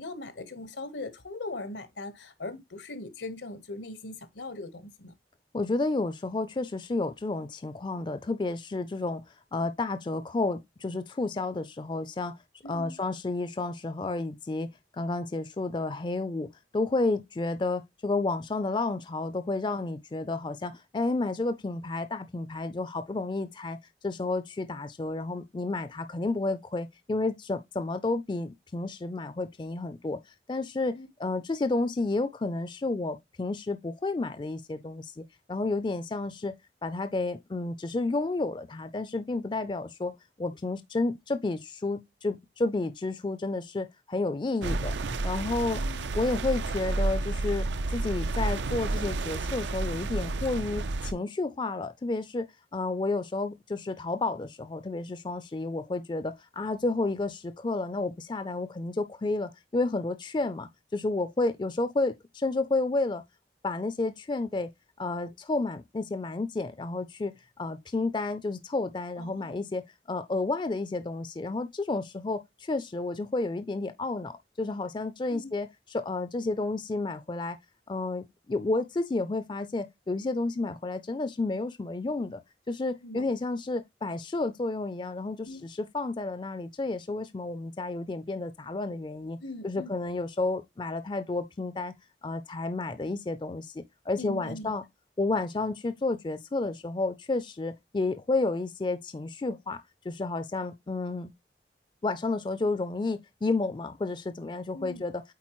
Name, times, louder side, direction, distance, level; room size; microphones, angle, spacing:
voice 1, 0.0-5.1 12.6-13.0 30.9-31.1 45.7-46.1 69.2-69.6 75.3-75.5 83.0-83.2 85.4-85.6 89.4-89.9 94.2-94.7 104.7-105.0, left 2 dB, 85° left, 1.1 m, -40 dB
voice 2, 5.5-9.2 9.5-12.4 12.7-16.5 16.7-23.8 24.0-30.2 30.5-36.6 36.8-40.1 40.4-44.9 45.2-45.8 46.1-47.7 47.9-52.5 52.7-63.2 63.6-64.7 65.0-77.6 77.9-82.4 82.7-89.4 89.6-91.9 92.2-94.8 95.2-101.3 102.0-105.2, left 3 dB, 25° left, 0.4 m, -31 dB
sound 1, 44.6-51.1, right 2 dB, 85° right, 0.5 m, -30 dB
8.4 x 4.1 x 3.0 m
head